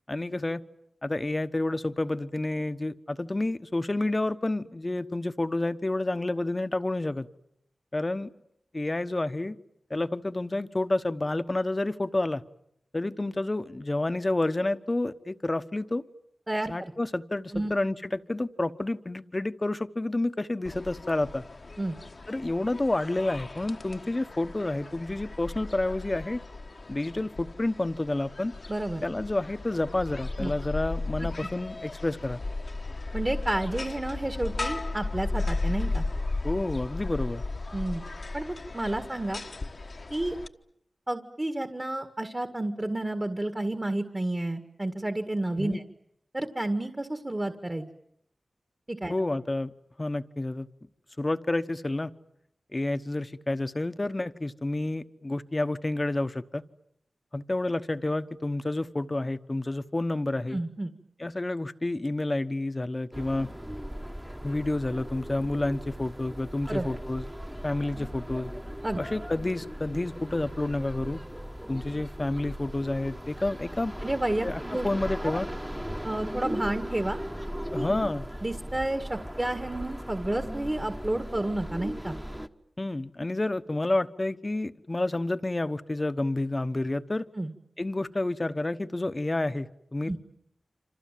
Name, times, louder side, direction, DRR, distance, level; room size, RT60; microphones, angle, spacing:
voice 1, 0.1-0.6 1.0-7.3 7.9-8.3 8.7-9.6 9.9-12.4 12.9-16.0 16.7-21.4 22.3-26.4 26.9-28.5 29.0-32.4 36.4-37.4 45.6-45.8 49.1-49.7 50.0-50.7 51.2-52.1 52.7-56.6 57.3-60.6 61.2-63.5 64.4-67.2 67.6-68.5 69.0-71.2 71.7-74.0 74.4-75.5 77.7-78.3 82.8-87.3 87.8-90.2, left 2 dB, 35° left, 12 dB, 1.1 m, -29 dB
sound 1, 20.7-40.5, left 3 dB, 55° left, 1.3 m, -35 dB
voice 2, 28.7-29.0 30.4-30.5 31.2-31.3 33.1-36.0 37.7-38.0 38.3-39.4 40.1-40.4 41.1-45.8 46.3-47.8 48.9-49.1 60.5-60.9 66.7-66.9 68.8-69.0 74.0-74.9 75.2-75.4 76.0-77.2 77.7-77.9 78.4-82.2 87.4-87.5 90.1-90.2, right 1 dB, 25° right, 8 dB, 1.8 m, -30 dB
sound 2, 63.1-82.5, equal, 10° right, 1.3 m, -38 dB
28.5 x 26.5 x 7.6 m, 0.77 s
cardioid pair, 50°, 0 cm